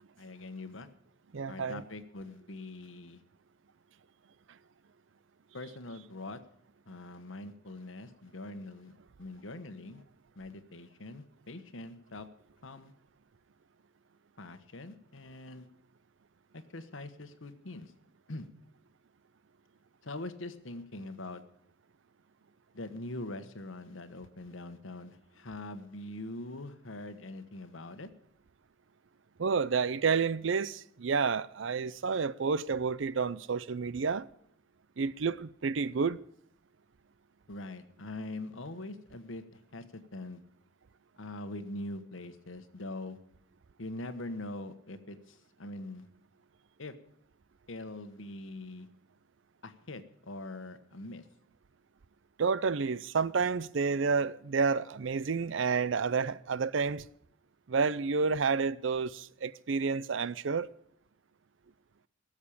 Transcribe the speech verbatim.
Hi again, Yuba. Yeah, Our hi. topic would be personal growth, uh, mindfulness, journal, I mean journaling, meditation, patience, self-compassion, and exercises routines. So I was just thinking about that new restaurant that opened downtown. Have you heard anything about it? Oh, the Italian place? Yeah, I saw a post about it on social media. It looked pretty good. Right. I'm always a bit hesitant uh, with new places, though you never know if it's, I mean, if it'll be a hit or a miss. Totally. Sometimes they are they are amazing, and other other times, well, you had it- those experience. I'm sure.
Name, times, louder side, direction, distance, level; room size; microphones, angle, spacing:
voice 1, 0.2-0.9 1.5-3.2 5.5-6.4 6.9-8.9 9.2-10.0 10.3-12.3 12.6-12.9 14.4-15.7 16.5-17.9 18.3-18.5 20.0-21.4 22.7-28.1 37.5-40.4 41.2-43.2 43.8-46.1 46.8-46.9 47.7-48.9 49.6-51.2, left 2 dB, 85° left, 1.2 m, -43 dB
voice 2, 1.3-1.8 29.4-34.3 35.0-36.2 52.4-57.0 57.7-60.7, right 5 dB, 70° right, 0.5 m, -30 dB
17.5 x 7.3 x 8.6 m
head